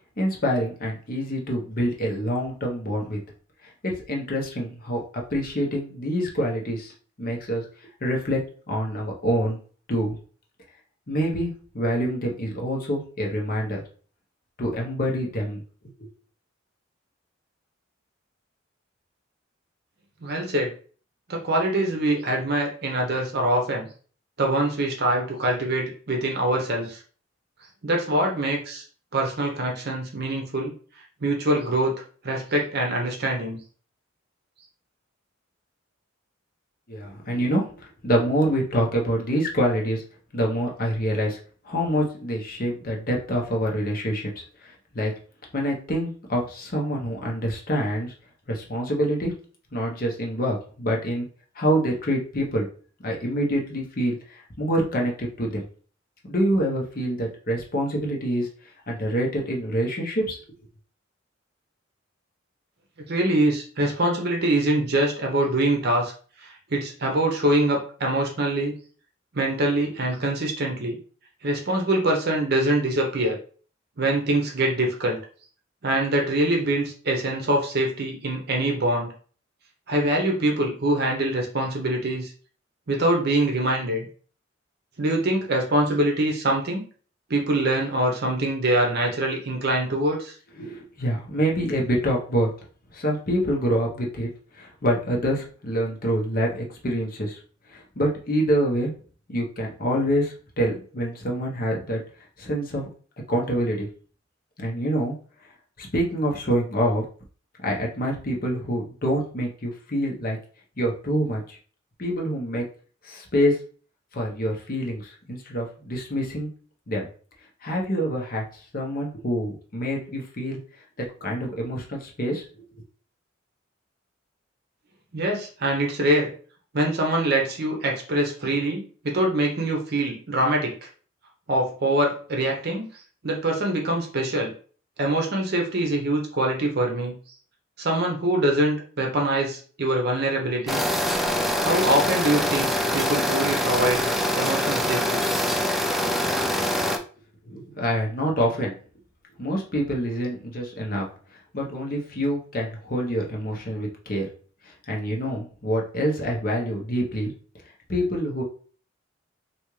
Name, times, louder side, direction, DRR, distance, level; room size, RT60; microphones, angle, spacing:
voice 1, 0.2-3.2 3.8-6.9 7.2-7.7 8.0-8.4 8.7-9.6 9.9-10.2 11.1-13.8 14.6-15.6 16.0-16.1 36.9-40.0 40.3-41.4 41.6-45.1 45.5-48.1 48.5-49.3 49.7-51.3 51.6-52.7 53.0-55.7 56.3-58.5 58.9-60.4 90.6-92.5 92.9-94.3 94.6-97.4 97.7-98.9 99.3-102.0 102.4-102.9 103.3-103.9 104.6-105.1 105.8-107.1 107.6-110.4 110.8-111.6 112.0-112.6 113.0-113.6 114.1-116.5 116.9-117.1 117.6-120.6 121.2-122.6 147.4-148.8 149.4-151.1 151.5-154.3 154.6-157.3 157.9-158.4, equal, 50° left, -1 dB, 0.9 m, -26 dB
voice 2, 20.2-20.7 21.3-23.9 24.4-27.0 27.8-28.8 29.1-30.7 31.2-33.6 63.1-66.1 66.4-68.7 69.3-71.0 71.4-73.4 74.0-75.2 75.8-79.1 79.9-82.3 82.9-84.1 85.0-86.8 87.3-90.3 125.1-126.3 126.7-130.7 131.5-132.9 133.2-134.5 135.0-137.1 137.8-140.8 141.6-144.0 144.3-145.2, right 1 dB, 55° right, 1 dB, 0.7 m, -24 dB
sound 1, 140.7-147.0, left 1 dB, ahead, 0.3 m, -24 dB
3.5 x 2.6 x 3.1 m, 0.41 s
head